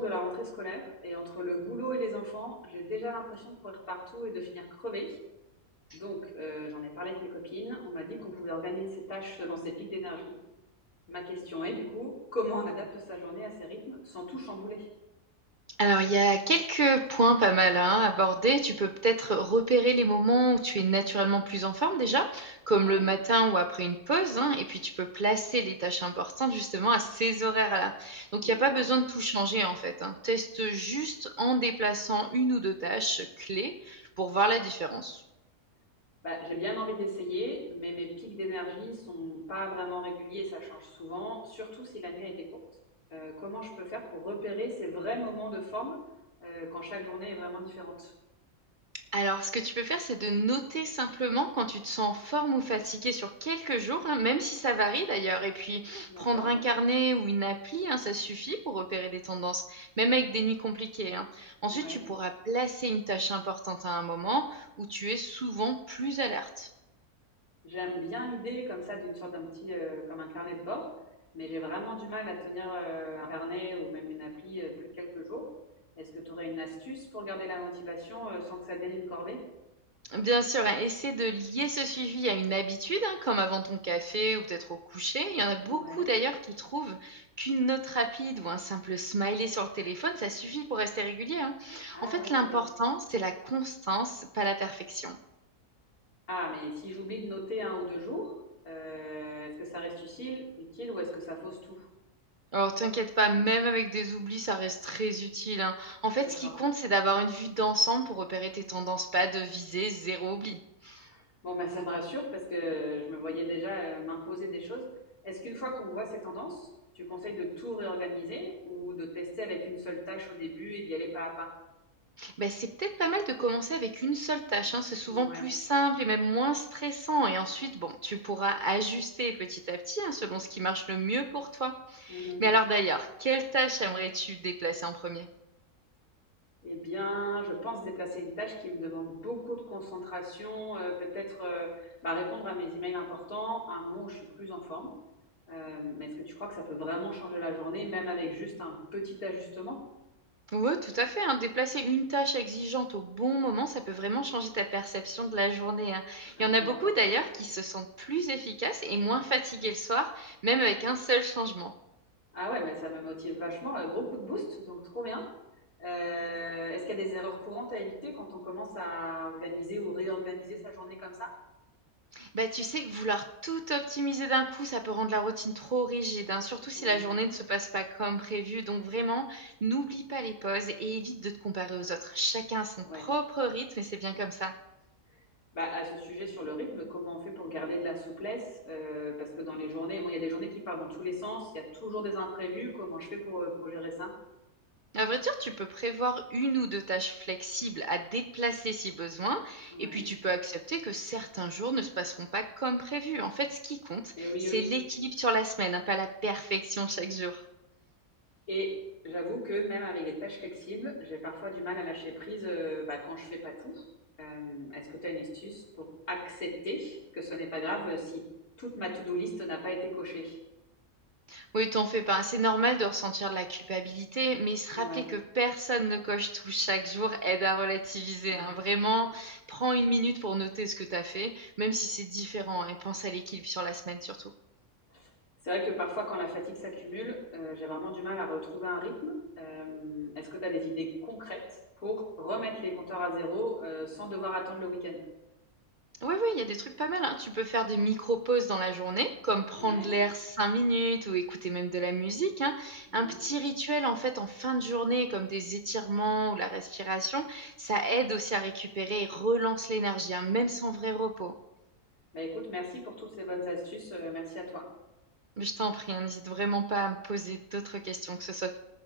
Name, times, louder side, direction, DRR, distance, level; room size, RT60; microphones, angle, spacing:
voice 1, 0.0-5.1 5.9-10.4 11.1-14.9 22.8-23.0 28.4-28.8 36.2-42.3 43.1-46.0 46.4-48.1 56.1-56.5 61.7-62.0 67.6-70.9 71.3-75.5 76.0-79.4 85.7-86.1 91.9-92.5 96.3-98.3 98.6-101.8 106.2-106.5 111.1-111.2 111.4-114.8 115.2-116.7 117.0-121.5 125.1-125.4 132.1-132.4 136.6-144.9 145.5-149.8 156.4-156.7 162.3-165.2 165.8-171.3 176.8-177.0 182.9-183.0 185.5-194.1 199.7-200.1 204.2-204.7 208.5-208.7 209.0-213.9 214.2-218.2 218.6-220.4 224.7-225.0 228.3-228.5 234.9-235.1 235.4-241.4 241.8-245.0 249.6-249.9 252.9-253.2 262.1-264.6, equal, 90° left, -3 dB, 4.2 m, -36 dB
voice 2, 15.8-35.2 48.9-66.7 80.1-95.2 102.5-111.1 122.2-135.3 150.5-161.7 172.1-184.5 194.9-207.4 221.3-234.3 246.0-261.3 265.4-268.6, right 2 dB, 45° right, 7 dB, 0.6 m, -30 dB
18.5 x 9.6 x 4.9 m, 0.94 s
omnidirectional pair, 1.5 m